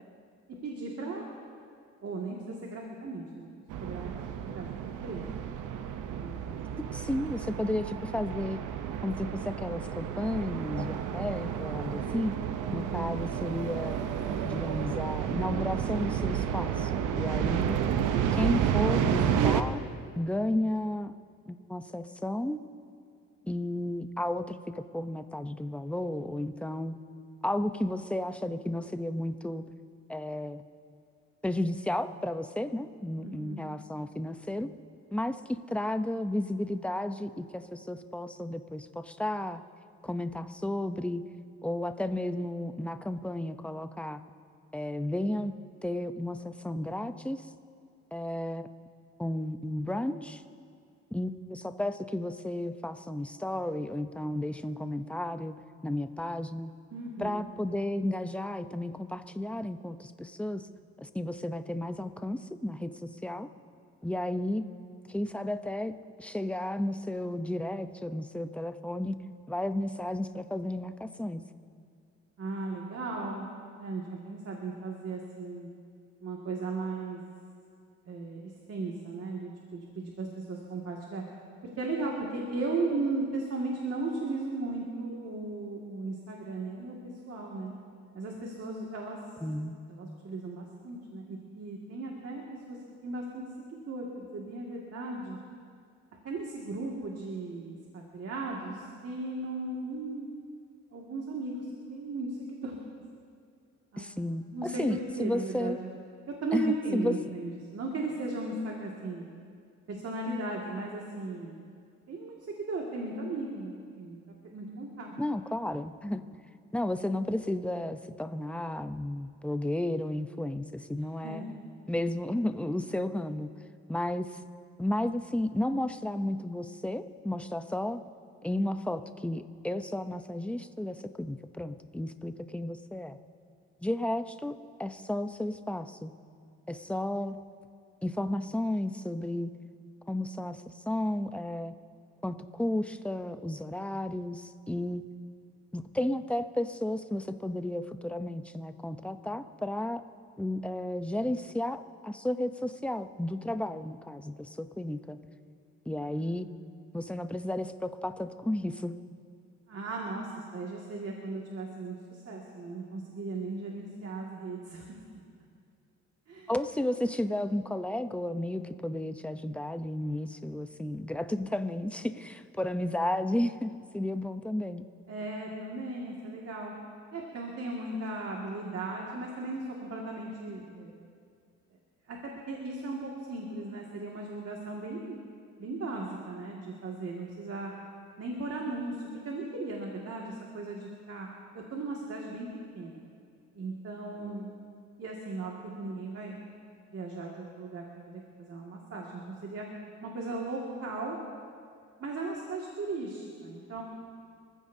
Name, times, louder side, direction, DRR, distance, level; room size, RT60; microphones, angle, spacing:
voice 1, 0.6-1.2 2.0-3.5 3.8-4.3 4.5-5.2 6.1-6.7 12.7-13.2 33.2-33.6 56.9-57.5 72.4-75.7 76.2-77.2 78.1-81.2 81.6-87.0 87.3-87.7 88.1-89.2 89.9-92.4 92.7-92.8 93.0-95.4 96.2-100.4 100.9-102.8 103.9-104.1 104.5-105.9 106.3-109.3 109.9-111.7 112.1-114.2 114.5-115.1 121.2-121.5 159.7-164.9 166.3-166.5 175.1-176.7 177.1-181.1 182.1-182.2 182.5-185.2 185.6-187.7 188.2-189.0 189.2-191.3 191.5-192.5 192.7-193.0 193.5-194.5 195.0-196.4 196.9-199.7 200.0-201.2 202.0-203.8, right 3 dB, 50° right, -2 dB, 2.2 m, -36 dB
sound 1, 3.7-19.6, right 9 dB, 85° right, 0.9 m, -31 dB
voice 2, 6.8-8.6 9.0-12.3 12.7-14.0 14.4-17.8 18.3-19.9 20.1-21.1 21.5-22.6 23.4-27.0 27.4-29.6 30.1-30.6 31.4-34.7 35.1-39.6 40.0-41.2 41.6-44.2 44.7-45.5 45.8-47.5 48.1-48.7 49.2-50.4 51.1-55.6 55.8-56.7 57.2-60.7 61.0-63.5 64.0-64.6 65.1-69.2 69.5-71.4 89.4-89.8 104.0-105.8 106.5-107.3 115.2-116.2 116.7-121.4 121.9-123.5 123.9-124.4 124.8-128.0 128.4-133.2 133.8-136.1 136.7-137.4 138.0-139.5 140.1-141.7 142.2-145.0 145.7-150.1 150.4-155.2 155.9-156.5 156.9-159.0 166.5-174.9, left 1 dB, 5° left, 8 dB, 0.7 m, -33 dB
26.5 x 15.0 x 2.8 m, 2.2 s
cardioid pair, 90°, 30 cm